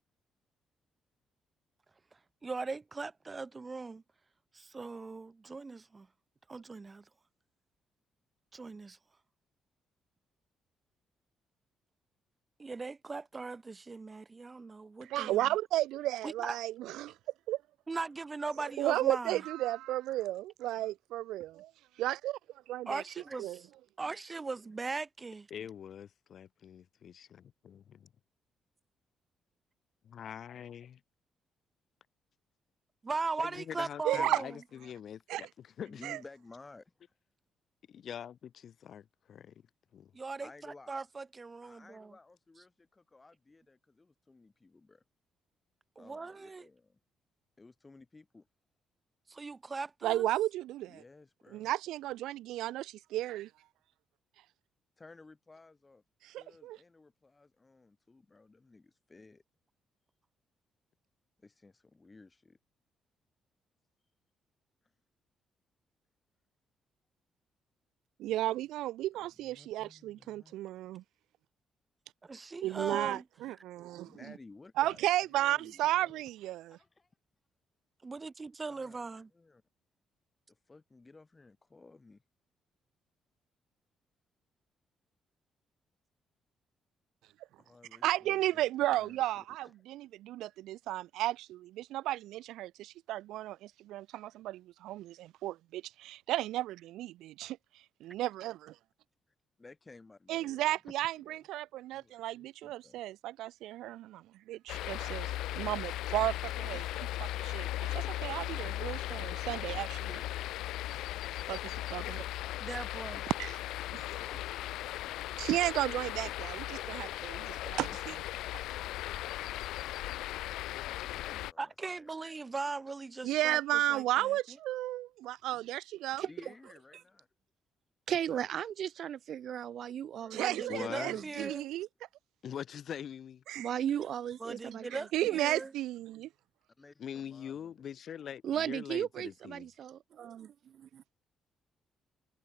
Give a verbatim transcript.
Y'all, they clapped the other room. So join this one. Don't join the other one. Join this one. Yeah, they clapped our other shit, Maddie. I don't know what they Why would they do that? We like, I'm not giving nobody else why would mine. they do that for real? Like, for real. Y'all should have right Our back shit was our shit was backing. It was slapping this bitch. Hi. Wow, why Take they me to the clap house chat. I our can room? see your message. Give me back my. Y'all bitches are crazy. Y'all, they I ain't gonna clapped lie. our fucking room, I ain't gonna bro. lie on some real shit, Coco. I did that because it was too many people, bro. I don't know what What? they on. It was too many people. So you clapped Like, why would us? you do that? Yes, bro. Now she ain't gonna join again. Y'all know she's scary. Turn the replies off. Cuz and the replies on too, bro. Them niggas fed. They saying some weird shit. Yeah, we gon' we gonna see if she actually come tomorrow. She If not, um uh-uh. Maddie, what did I Okay, but I'm say, bro? sorry. Uh, what did you tell her, God Vaughn? damn. The fucking get off here and call me. Always I didn't fucking even, bro, saying y'all. shit. I didn't even do nothing this time. Actually, bitch, nobody mentioned her till she started going on Instagram talking about somebody was homeless and poor. Bitch, that ain't never been me, bitch. Never ever. That came out of nowhere. I Exactly. I ain't bring her up or nothing. Like, bitch, you obsessed. Like I said, her and her mama. Bitch, obsessed. Mama far fucking way. Keep talking shit. Bitch, that's okay. I'll be there real soon. Sunday, actually. Fuck is she talking about? That part. She ain't gonna join back, y'all. We just gonna have to. We just gonna have to see. I can't believe Vaughn really just Yeah, clapped us Vaughn. like Why that. would you? Why? Oh, there she go. She in here right now. Caitlin, I'm just trying to figure out why you always Buddy, say get up What? messy. here. What you say, Mimi? Why you always say Buddy, stuff like get up that? He here. messy. I made you a Mimi, mod, you, bro. bitch, you're late. You're London, can you late to bring the somebody tea. so um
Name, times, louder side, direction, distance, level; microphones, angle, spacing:
voice 1, 2.4-4.0 4.5-6.1 6.5-7.0 8.5-9.0 12.6-15.5 16.2-16.6 17.9-19.4 22.9-23.7 24.0-25.5 33.0-34.6 40.1-40.5 40.9-42.1 46.0-46.7 49.3-50.3 72.2-73.2 78.0-79.3 112.6-113.2 121.6-124.6 130.3-131.7 134.4-135.7, right 4 dB, 30° right, 2.2 m, -39 dB
voice 2, 15.1-17.1 17.5-17.6 18.8-21.7 22.0-22.4 22.7-23.0 23.4-23.6 34.1-34.4 35.3-35.5 36.0-36.2 50.0-51.0 51.5-53.5 56.3-56.8 68.2-71.0 72.6-74.1 74.8-76.8 88.0-97.6 98.0-98.7 100.3-104.2 104.5-106.9 107.2-110.2 111.5-111.6 111.9-112.2 113.4-113.6 113.9-114.0 115.4-118.1 123.2-126.2 130.3-131.9 133.5-133.7 135.1-136.3, right 15 dB, 90° right, 0.3 m, -34 dB
voice 3, 25.5-28.1 30.0-31.0 33.4-36.0 37.9-39.5 39.9-40.1 130.7-131.2 132.4-133.4 137.0-139.7, left 9 dB, 60° left, 0.7 m, -44 dB
voice 4, 35.9-37.1 40.4-40.9 41.6-45.0 46.0-47.0 47.6-48.5 50.9-51.7 55.0-56.0 56.3-59.4 61.4-62.6 64.0-64.1 64.8-64.9 69.1-70.5 74.0-76.2 76.7-77.2 78.7-79.0 79.3-79.6 80.5-82.2 87.6-89.8 99.3-101.5 101.9-103.0 114.2-114.6 117.9-118.0 120.9-122.1 126.3-127.3 130.1-130.9 131.2-131.3 131.5-131.9 136.8-137.9, left 3 dB, 25° left, 2.6 m, -57 dB
sound 1, 104.7-121.5, left 15 dB, 90° left, 0.5 m, -37 dB
voice 5, 128.1-130.4 130.7-131.5 133.6-134.9 138.4-141.0, right 9 dB, 65° right, 0.7 m, -36 dB
cardioid pair, 90°, 0 cm